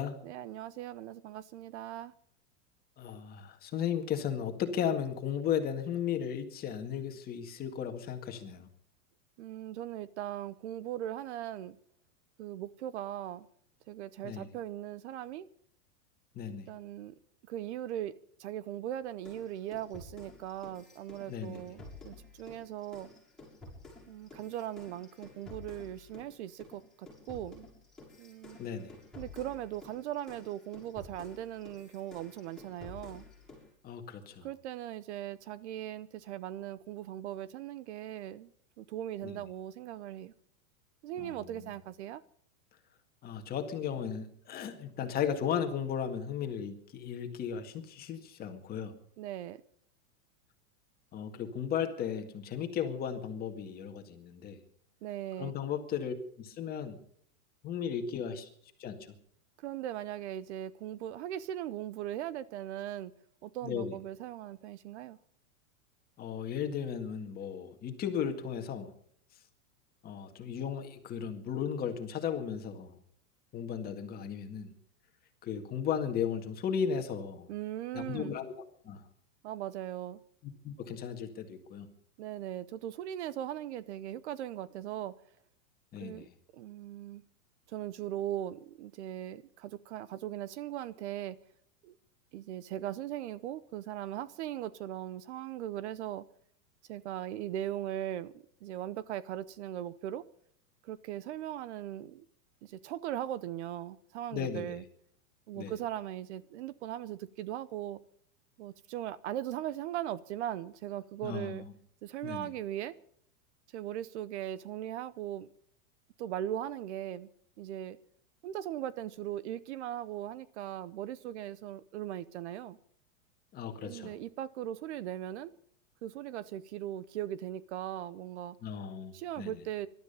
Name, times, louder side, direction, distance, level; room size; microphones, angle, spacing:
voice 1, 0.2-2.1 9.4-11.8 12.4-13.5 13.9-15.5 16.7-17.2 17.5-18.1 18.4-23.1 24.1-27.7 28.2-28.6 29.2-33.2 34.4-38.5 38.8-40.3 41.0-42.2 49.2-49.6 55.0-55.5 59.6-63.1 63.4-65.2 77.5-78.4 79.4-80.2 82.2-85.1 86.0-86.3 86.5-87.2 87.7-91.4 91.8-92.0 92.3-96.2 96.9-98.3 98.6-100.2 100.8-102.2 102.6-104.8 105.5-108.0 108.6-111.6 112.0-113.0 113.7-115.5 116.2-117.3 117.6-118.0 118.4-122.8 123.8-125.5 126.0-128.6 129.1-129.9, right 12 dB, 50° right, 0.8 m, -39 dB
voice 2, 3.0-8.7 14.2-14.5 16.4-16.7 21.3-21.6 28.6-28.9 33.8-34.5 39.2-39.4 41.2-41.7 43.2-48.9 51.1-54.6 55.4-57.0 57.6-58.5 58.8-59.1 63.6-64.0 66.2-68.9 70.0-72.9 73.5-74.7 75.4-77.5 77.9-78.5 78.8-79.0 80.6-81.9 85.9-86.3 104.3-104.8 105.5-105.7 111.2-111.7 112.2-112.5 123.5-124.1 128.6-129.6, left 8 dB, 20° left, 1.9 m, -35 dB
sound 1, 19.2-26.3 26.6-33.7, left 2 dB, ahead, 6.6 m, -51 dB
20.5 x 12.5 x 5.6 m
supercardioid pair, 160°, 42 cm